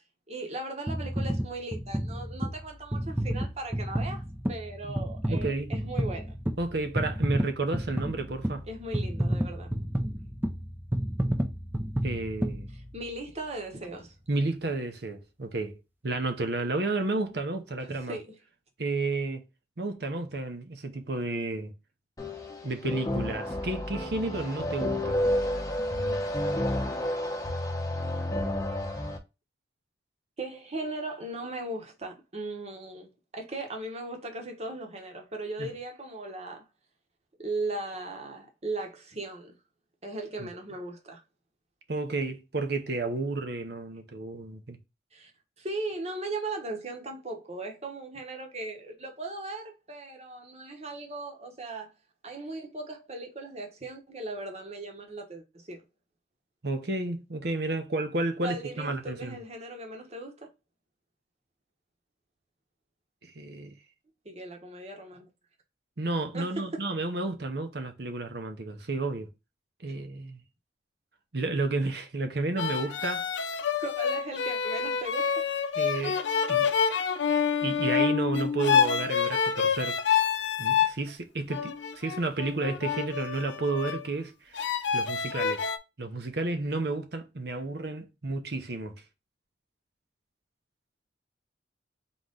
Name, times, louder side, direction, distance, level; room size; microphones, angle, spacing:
voice 1, 0.3-6.4 8.7-9.7 12.7-14.1 17.9-18.4 30.4-36.6 37.4-39.6 40.0-41.2 45.1-45.3 45.6-51.9 52.2-55.8 58.4-60.5 64.2-65.3 66.3-66.9 72.9-73.0 73.8-75.4, right 2 dB, 35° right, 1.0 m, -38 dB
sound 1, 0.9-13.3 13.8-14.0, right 1 dB, 10° right, 0.5 m, -31 dB
voice 2, 5.3-5.7 6.6-8.6 12.0-12.7 14.3-15.8 16.0-18.2 18.8-19.4 19.8-21.7 22.6-25.2 35.6-35.7 40.4-40.5 41.9-44.8 56.6-59.4 63.2-63.7 66.0-69.3 69.8-70.4 71.3-73.3 75.8-76.2 76.5-76.7 77.6-80.0 80.6-84.7 84.9-85.7 86.0-89.0, right 2 dB, 60° right, 0.8 m, -31 dB
sound 2, 22.2-29.2, left 1 dB, 20° left, 0.8 m, -30 dB
sound 3, 72.6-81.0 81.5-84.0 84.5-85.8, left 7 dB, 80° left, 0.6 m, -27 dB
4.0 x 3.1 x 3.7 m
head